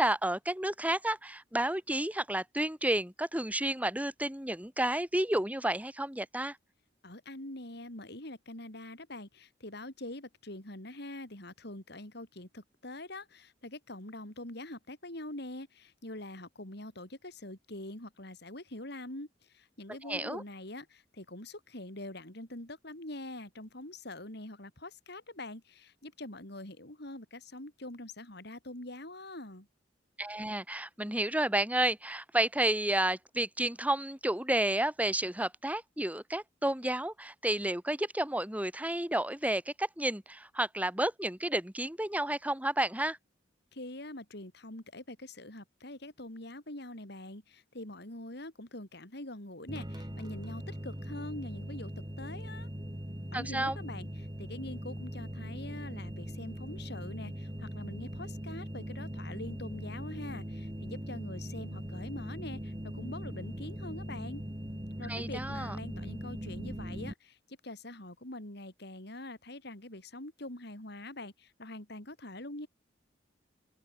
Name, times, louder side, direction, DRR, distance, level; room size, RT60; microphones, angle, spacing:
voice 1, 0.0-6.6 20.1-20.4 30.2-43.2 53.3-53.7 65.1-65.8, right 1 dB, 10° right, 2.7 m, -31 dB
voice 2, 7.0-29.7 43.7-51.9 52.2-52.7 53.3-64.4 65.0-72.7, left 1 dB, 65° left, 5.7 m, -44 dB
sound 1, 49.7-67.1, equal, 25° right, 3.0 m, -40 dB
open air
head